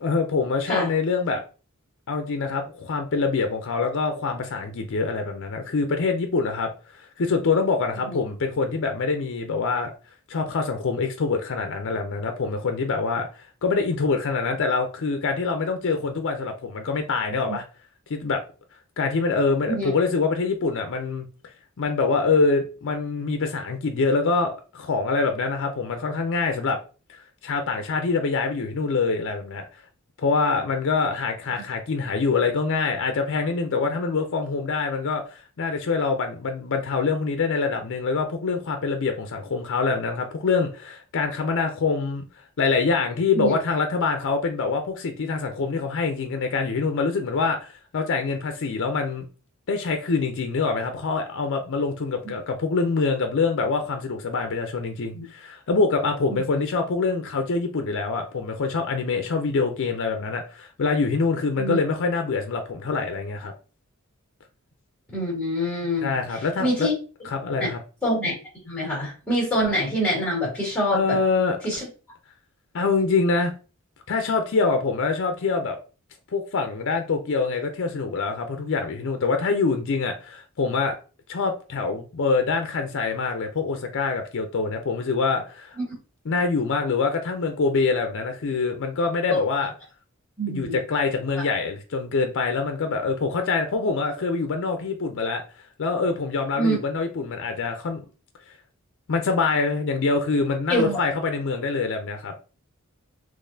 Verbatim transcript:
เออ ผมอะชคอ่บในะ เรื่องแบบ เอาจริงๆนะครับ ความเป็นระเบียบของเขา แล้วก็ความภาษาอังกฤษเยอะอะไรแบบนั้นนะคือประเทศญี่ปุ่นนะครับ คือส่วนตัวต้องบอกก่อนนะครับ ผมเป็นคนที่แบบไม่ได้มีแบบว่าชอบเข้าสังคม extrovert ขนาดนั้นนั่นแหละนะผมเป็นคนที่แบบว่าก็ไม่ได้ introvert ขนาดนั้นแต่เราคือการที่เราไม่ต้องเจอคนทุกวันสำหรับผมมันก็ไม่ตายได้หรอกปะที่แบบการที่มันเออมันอือหือผมก็เลยรู้สึกว่าประเทศญี่ปุ่นอ่ะมันมันแบบว่าเออมันมีภาษาอังกฤษเยอะแล้วก็ของอะไรแบบนั้นนะครับผมมันค่อนข้างง่ายสำหรับชาวต่างชาติที่จะไปย้ายไปอยู่ที่นู่นเลยอะไรแบบนี้ เพราะว่ามันก็หาหาหากินหาอยู่อะไรก็ง่ายอาจจะแพงนิดนึงแต่ว่าถ้ามัน work from home ได้มันก็น่าจะช่วยเราบรรบรรบรรเทาเรื่องพวกนี้ได้ในระดับหนึ่งแล้วก็พวกเรื่องความเป็นระเบียบของสังคมเขาอะไรแบบนั้นครับพวกเรื่องการคมนาคมหลายๆอย่างที่บอกว่าทางรัฐบาลเขาเป็นแบบว่าพวกสิทธิทางสังคมที่เขาให้จริงๆในการอยู่ที่นู่นมันรู้สึกเหมือนว่าเราจ่ายเงินภาษีแล้วมันได้ใช้คืนจริงๆนึกออกไหมครับเขาเอามามาลงทุนกับกับกับพวกเรื่องเมืองกับเรื่องแบบว่าความสะดวกสบายประชาชนจริงๆ แล้วบวกกับอ่ะผมเป็นคนที่ชอบพวกเรื่อง culture ญี่ปุ่นอยู่แล้วอ่ะผมเป็นคนชอบอนิเมะชอบวิดีโอเกมอะไรแบบนั้นอ่ะเวลาอยู่ที่นู่นคือมันก็เลยไม่ค่อยน่าเบื่อสำหรับผมเท่าไหร่อะไรเงี้ยครับอืใช่มครับแล้วถ้าแล้วมีที่ครับอะไรเนี่ยนะครับโซนไหนแนะนำไหมคะมีโซนไหนที่แนะนำแบบที่ชอเอบแบบที่อ ชอบเอาจริงๆนะถ้าชอบเที่ยวอะผมแล้วชอบเที่ยวแบบพวกฝั่งด้านโตเกียวไงก็เที่ยวสนุกแล้วครับเพราะทุกอย่างอยู่ที่นู่นแต่ว่าถ้าอยู่จริงๆอ่ะผมอ่ะชอบแถวเบอร์ด้านคันไซมากเลยพวกโอซาก้ากับเกียวโตเนี่ยผมรู้สึกว่าน่าอยู่มากหรือว่ากระทั่งเมืองโกเบอะไรแบบนั้นนะคือมันก็ไม่ได้แบบว่าอือยู่จะไกลจากเมืองใหญ่จนเกินไปแล้วมันก็แบบเออผมเข้าใจเพราะผมอะเคยไปอยู่บ้านนอกที่ญี่ปุ่นมาแล้วแล้วเออผมยอมรับเลยอยู่บ้านนมอกญี่ปุ่นมันอาจจะค่อนมันสบายอย่างเดียวคือมันนั่งรถไฟเข้าไปในเมืองได้เลยอะไรแบบเนี้ยครับ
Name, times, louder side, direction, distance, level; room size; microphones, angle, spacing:
voice 1, 0.0-1.4 2.1-9.9 10.3-17.6 18.1-18.4 19.0-21.3 21.8-26.8 27.1-29.8 30.2-42.2 42.6-49.3 49.7-63.5 66.0-66.9 67.2-67.8 70.9-71.6 72.7-73.5 74.1-75.8 76.3-80.9 81.3-85.8 86.3-89.7 90.5-95.4 95.8-98.0 99.1-102.3, left 4 dB, 60° left, 0.5 m, -25 dB
voice 2, 65.1-66.1 66.6-66.9 68.0-68.3 68.6-71.2 71.6-71.8 85.8-85.9 89.3-89.4 90.4-90.8 91.4-91.5 96.5-96.8 100.7-101.0, equal, ahead, 1.8 m, -25 dB
3.9 x 3.0 x 2.6 m
head